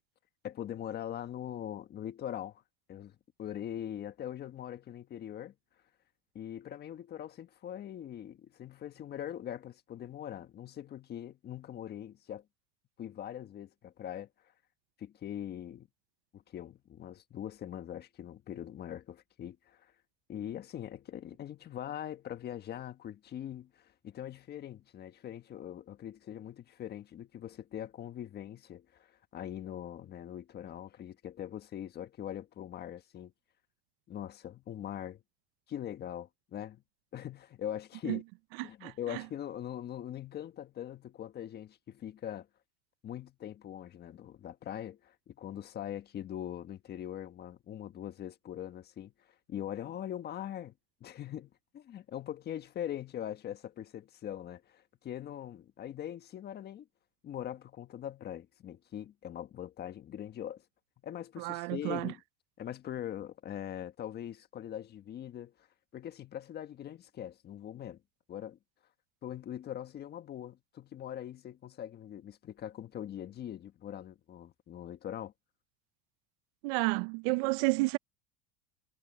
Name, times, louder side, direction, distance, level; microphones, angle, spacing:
voice 1, 0.4-2.6 2.9-5.5 6.3-12.4 13.0-14.3 15.0-15.9 16.3-19.9 20.3-33.3 34.1-35.2 35.7-36.8 37.1-38.2 38.6-42.5 43.0-49.1 49.5-50.7 51.0-56.9 57.2-60.6 61.0-62.2 62.6-65.5 65.9-68.0 68.3-68.6 69.2-75.3, left 10 dB, 35° left, 1.5 m, -42 dB
voice 2, 38.6-39.2 61.4-62.1 76.6-78.0, right 25 dB, 65° right, 0.6 m, -31 dB
supercardioid pair, 130°, 30 cm